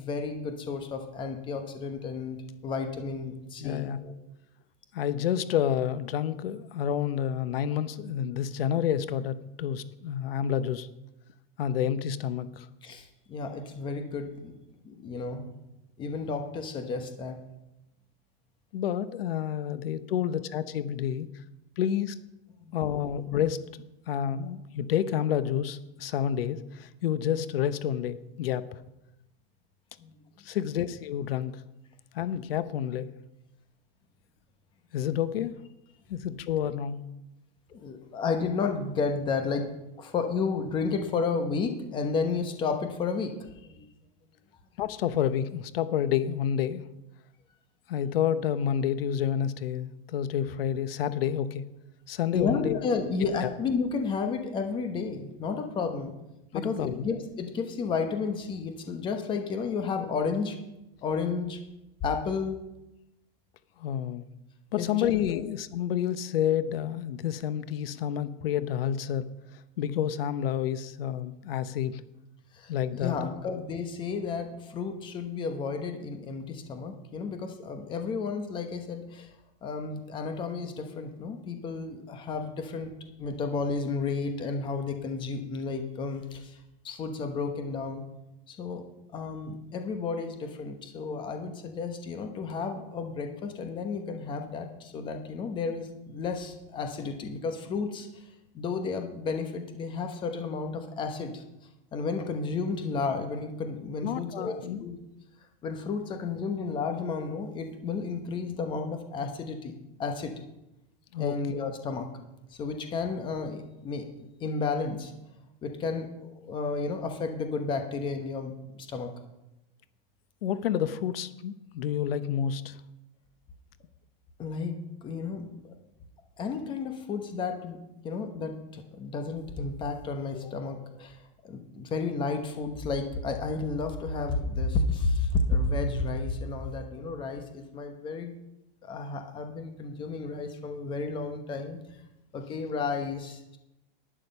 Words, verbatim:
very good source of antioxidant and vitamin Yeah, C. yeah. I just uh, drank around uh, nine months. This January, I started to uh, amla juice on the empty stomach. Yeah, it's very good, you know. Even doctors suggest that. But uh, they told the ChatGPT, please uh, rest. Um, you take amla juice seven days. You just rest one day. Gap. Six days you drank, and gap only. Is it okay? Is it true or no? I did not get that. Like, for you drink it for a week and then you stop it for a week. Not stop for a week. Stop for a day. One day. I thought uh, Monday, Tuesday, Wednesday, Thursday, Friday, Saturday. Okay. Sunday Yeah, one day. yeah, you Gap. Gap. actually you can have it every day, not a problem, Not a because it problem. gives it gives you vitamin C. It's just like you know you have orange, orange, apple. Oh. But It's just somebody somebody else said uh, this empty stomach create a ulcer because amla is uh, acid like that. yeah, because they say that fruit should be avoided in empty stomach. You know, because um, everyone's like I said, um, anatomy is different. No, people have different metabolism rate and how they consume like um, foods are broken down. So um, everybody is different. So I would suggest you know to have a breakfast and then you can have that so that you know there is less acidity because fruits, though they are benefit, they have certain amount of acid, and when consumed large, when you con- when Not fruits are when, uh, fruit, when fruits are consumed in large amount, no, it will increase the amount of acidity, acid in okay. your stomach. So which can uh, may imbalance, which can uh, you know affect the good bacteria in your stomach. What kind of the fruits do you like most? Like you know any kind of foods that you know that doesn't impact on my stomach, very light foods like i, I love to have this veg rice and all that. You know rice is my very I ha- I've been consuming rice from a very long time. Okay, rice,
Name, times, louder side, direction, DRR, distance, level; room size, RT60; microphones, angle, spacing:
voice 1, 0.0-4.1 12.8-14.5 14.8-15.5 16.0-17.4 22.6-22.8 30.0-30.1 37.7-39.7 40.0-43.3 43.6-43.9 52.3-56.1 56.5-60.6 61.0-61.6 62.0-62.6 64.8-65.4 72.5-79.3 79.6-82.9 83.2-86.6 86.8-88.0 88.5-88.8 89.1-98.2 98.5-101.4 101.9-105.0 105.6-110.3 111.2-112.1 112.6-114.0 114.4-115.1 115.6-119.1 124.4-125.7 126.4-127.8 128.0-131.2 131.4-138.3 138.8-141.8 142.3-143.6, left 4 dB, 15° left, 6 dB, 1.1 m, -32 dB
voice 2, 3.6-4.0 4.9-10.9 11.6-12.7 18.7-21.3 21.8-22.1 22.7-23.6 24.1-28.8 30.4-31.6 32.1-33.1 34.9-35.5 36.1-37.0 44.8-46.8 47.9-51.6 52.1-52.8 53.4-53.5 56.5-57.0 63.8-64.3 64.7-72.0 72.7-73.1 104.0-104.9 111.1-111.4 120.4-122.8, left 9 dB, 80° left, 14 dB, 0.9 m, -29 dB
11.5 x 9.9 x 5.5 m, 0.92 s
supercardioid pair, 170°, 29 cm